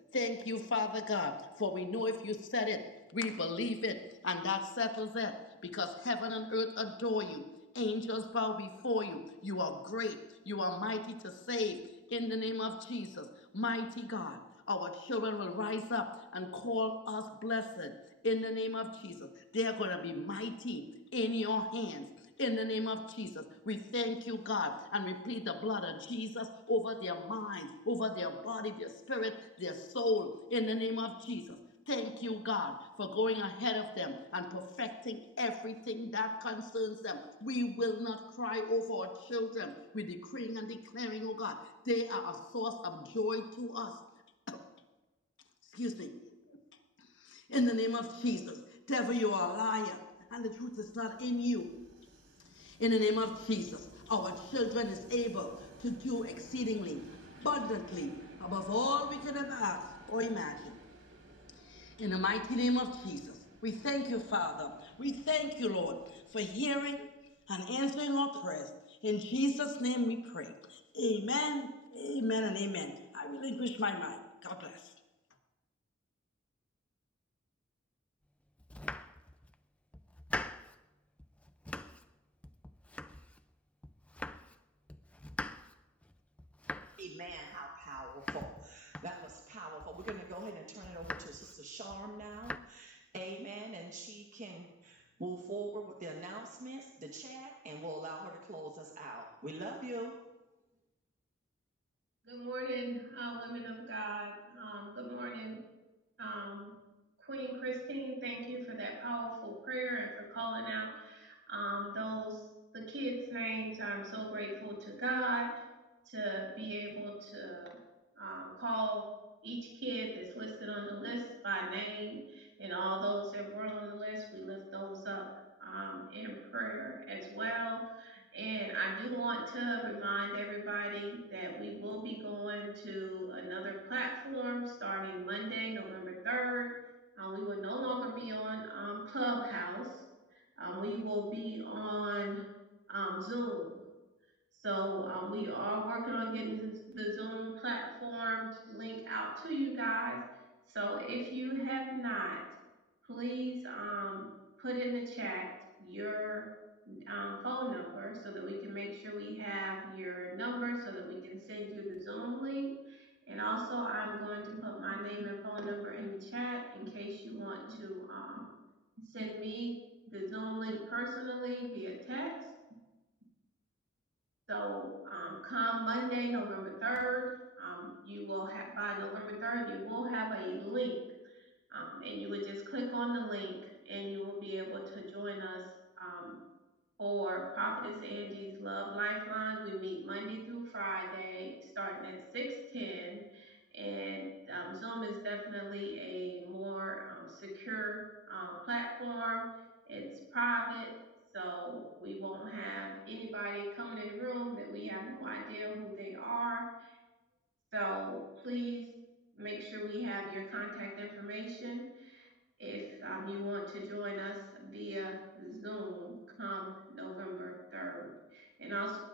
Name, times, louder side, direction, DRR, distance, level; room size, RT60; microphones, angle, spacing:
voice 1, 0.1-2.9 3.1-5.4 5.6-7.5 7.7-10.2 10.5-11.8 12.1-13.3 13.5-14.4 14.7-17.9 18.2-19.3 19.5-22.1 22.4-31.6 31.9-44.0 44.5-44.6 45.7-46.2 46.5-46.6 47.2-48.6 48.9-50.1 50.3-51.8 52.6-57.1 57.4-58.1 58.4-60.8 61.7-67.1 67.5-74.9, left 2 dB, 75° left, 6 dB, 1.3 m, -35 dB
Train, 50.2-67.9, right 1 dB, 90° right, 3.6 m, -57 dB
Domestic sounds home sounds, 78.6-79.6 79.9-80.8 81.2-82.1 82.4-83.5 83.8-84.6 84.9-89.4 89.8-90.5 90.8-91.6 91.9-92.6, left 1 dB, 5° left, 0.4 m, -44 dB
voice 2, 87.0-100.2, right 2 dB, 40° right, 0 dB, 1.2 m, -44 dB
voice 3, 102.3-105.6 106.2-106.7 107.2-112.5 112.7-115.5 116.1-117.8 118.2-119.0 119.4-125.2 125.6-136.7 137.2-140.0 140.4-142.5 142.9-143.8 144.6-150.2 150.7-152.4 153.0-154.3 154.6-155.5 155.8-156.4 156.9-168.5 169.0-169.7 170.1-172.3 174.5-177.3 177.6-181.0 181.7-185.6 186.0-186.4 187.0-198.0 198.3-199.4 199.9-200.1 200.3-200.9 201.3-207.0 207.7-208.8 209.3-212.3 212.6-219.0, right 1 dB, 70° right, 0 dB, 6.9 m, -38 dB
22.0 x 19.5 x 2.5 m, 1.1 s
head